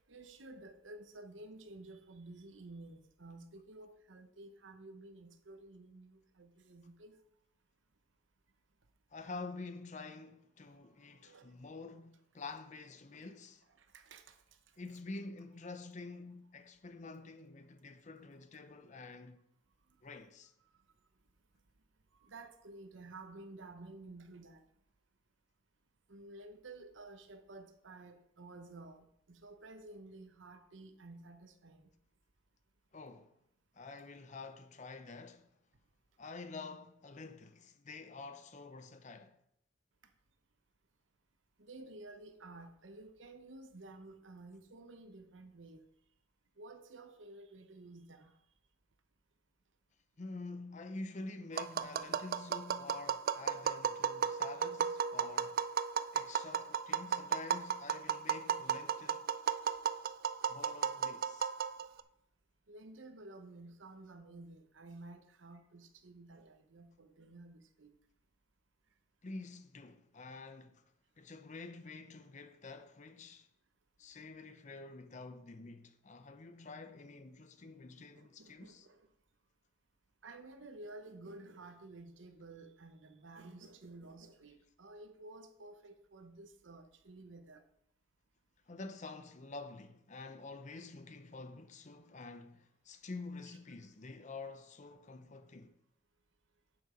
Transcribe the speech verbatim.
You should. It's a game changer for busy evenings. Uh, speaking of healthy, have you been exploring any new healthy recipes? I have been trying to eat more plant based meals. It's been interesting experimenting with different vegetable and grains. That's great. I have been dabbling into that. Mm, Lentil uh, shepherd's pie was uh, surprisingly hearty and satisfying. Oh, I will have to try that. I love lentils. They are so versatile. They really are. Uh, You can use them uh, in so many different ways. What's your favorite way to use them? Hmm, I usually make a lentil soup or add them to salads for extra protein. Sometimes I will make lentil bolognese. Lentil bologna sounds amazing. I might have to steal that idea for dinner this week. Please do. And it's a great way to get that rich, savory flavor without the meat. Uh, have you tried any interesting vegetarian stews? I made a really good hearty vegetable and a berry stew last week. Uh, it was perfect for this uh, chilly weather. Uh, that sounds lovely. I'm always looking for good soup and stew recipes. They are so comforting.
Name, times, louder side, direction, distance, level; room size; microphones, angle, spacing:
voice 1, 0.0-7.2 11.2-11.5 13.8-14.6 22.1-24.6 26.1-31.9 41.6-45.8 46.6-48.3 62.7-67.9 78.1-79.1 80.2-87.6, right 2 dB, 80° right, 0.9 m, -53 dB
voice 2, 9.1-13.6 14.8-19.4 20.0-20.5 32.9-33.3 33.7-35.5 36.2-39.3 50.2-55.6 56.1-59.3 60.5-61.5 69.2-70.8 71.2-73.5 74.0-78.9 88.7-95.7, left 3 dB, 40° left, 0.6 m, -48 dB
Tap, 51.6-62.0, right 8 dB, 50° right, 0.3 m, -35 dB
7.0 x 6.8 x 5.1 m
head